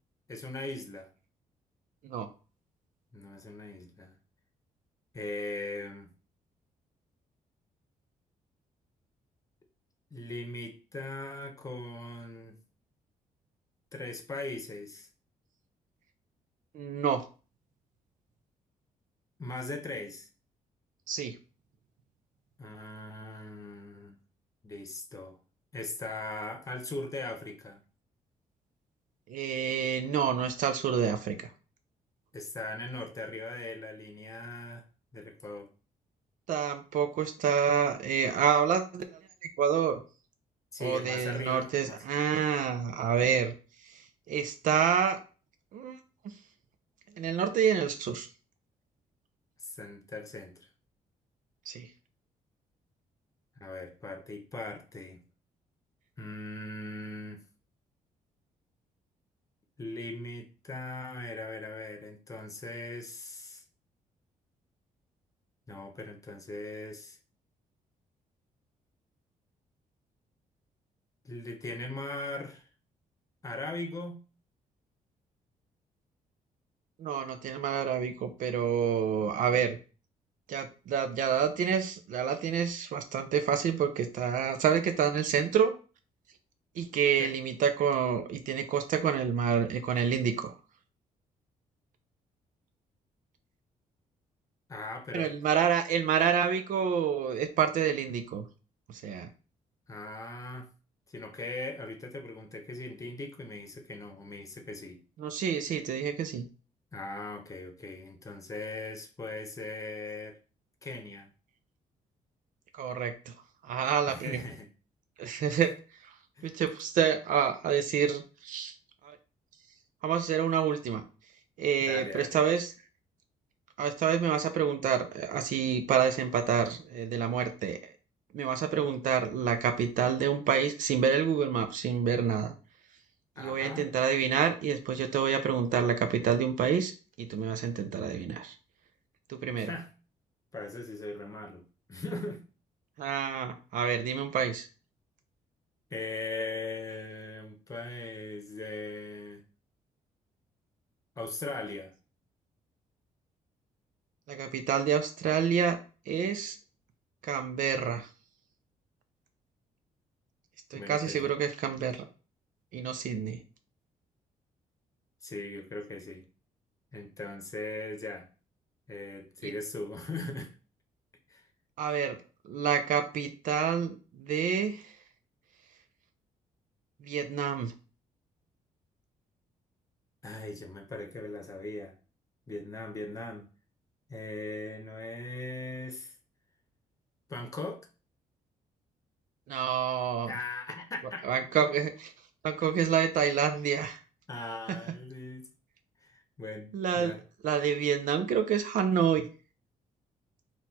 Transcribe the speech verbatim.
Es una isla. No, No es una isla. Eh, limita con tres países. no, Más de tres. sí, Ah, listo. Está al sur de África. Eh, no, no está al sur de África. Está en el norte, arriba de la línea del Ecuador. Tampoco está... Eh, ¿hablas del Ecuador o Sí, más del arriba. norte? Más. Ah, a ver. Está mm, en el norte y en el sur. Está en el centro. Sí. A ver, parte y parte. Mm, limita. A ver, a ver, a ver. Entonces. No, pero entonces. ¿Le tiene mar Arábigo? No, no tiene mar arábigo, pero a ver, ya, la- ya la tienes, ya la tienes bastante fácil porque está, sabes que está en el centro y que Eh, limita con, y tiene costa con el mar, eh, con el Índico. Ah, Pero el pero. mar, Ara- el mar Arábico es parte del Índico, o sea, Ah, sino que ahorita te pregunté que si te indico y me dice que no, o me dice que sí. no, sí, sí, te dije que sí. Ah, ok, ok. Entonces puede ser Kenia. Correcto. Ah, la primera. Te pusiste a, a decir, a ver, vamos a hacer una última. Eh, Dale, pero esta dale. vez Ah, esta vez me vas a preguntar, eh, así para desempatar eh, de la muerte, me vas a preguntar la capital de un país sin ver el Google Maps, sin ver nada. Y voy a Ajá. intentar adivinar y después yo te voy a preguntar la capital de un país y tú me vas a intentar adivinar. Tú primero. Para eso sí soy re malo. Ah, a ver, dime un país. Eh, un país de Australia. La capital de Australia es Canberra. Estoy Bueno, casi pues seguro que es Canberra y no Sydney. sí, yo creo que sí. Entonces ya, eh, Y sigues tú. a ver, la capital de Vietnam. Ay, yo me parece que me la sabía. Vietnam, Vietnam. Eh, no es Bangkok. No, Ba- Ah, Bangkok, Bangkok es la de Tailandia. ah, listo. Bueno, La, ya. la de Vietnam creo que es Hanoi.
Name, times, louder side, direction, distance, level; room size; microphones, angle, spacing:
voice 1, 0.3-1.1 3.1-4.2 5.1-6.1 10.1-12.6 13.9-15.1 19.4-20.3 22.6-24.1 24.6-25.4 25.7-27.8 32.3-34.9 35.1-35.7 40.7-42.0 49.6-50.7 53.6-55.2 56.2-57.4 59.8-63.6 65.7-67.2 71.2-72.7 73.4-74.2 87.2-87.3 94.7-95.4 99.9-100.7 101.1-105.0 106.9-110.4 110.8-111.3 114.1-114.7 116.4-116.5 121.8-122.4 133.4-133.9 139.5-139.9 140.5-142.4 145.9-149.4 151.2-151.9 160.7-161.3 165.2-166.3 166.9-168.3 168.9-170.5 171.3-171.4 180.2-182.0 182.5-183.5 184.1-186.1 187.3-187.9 190.3-191.3 194.3-195.5 196.0-197.2, left 2 dB, 25° left, 0.9 m, -40 dB
voice 2, 16.7-17.2 21.1-21.3 29.3-31.5 36.5-39.2 39.6-40.0 40.8-43.5 44.3-45.2 45.7-46.0 47.2-48.3 51.7-51.9 77.0-79.8 80.5-85.7 86.8-90.5 95.1-98.5 98.9-99.3 105.2-106.5 112.7-113.3 113.6-114.4 115.2-115.7 116.4-118.7 119.0-119.2 120.0-121.0 121.6-122.7 123.8-127.8 128.3-132.5 133.4-136.9 137.2-138.5 139.3-139.7 143.0-144.7 154.3-155.8 156.1-156.6 157.2-158.1 160.7-162.1 162.7-163.4 169.4-169.5 171.8-172.2 172.5-174.9 177.0-177.7 189.5-190.3 191.2-192.1 192.4-194.0 194.7-194.8 196.7-197.1 197.4-199.3, right 8 dB, 75° right, 0.7 m, -28 dB
4.4 x 2.4 x 4.1 m
cardioid pair, 125°, 14 cm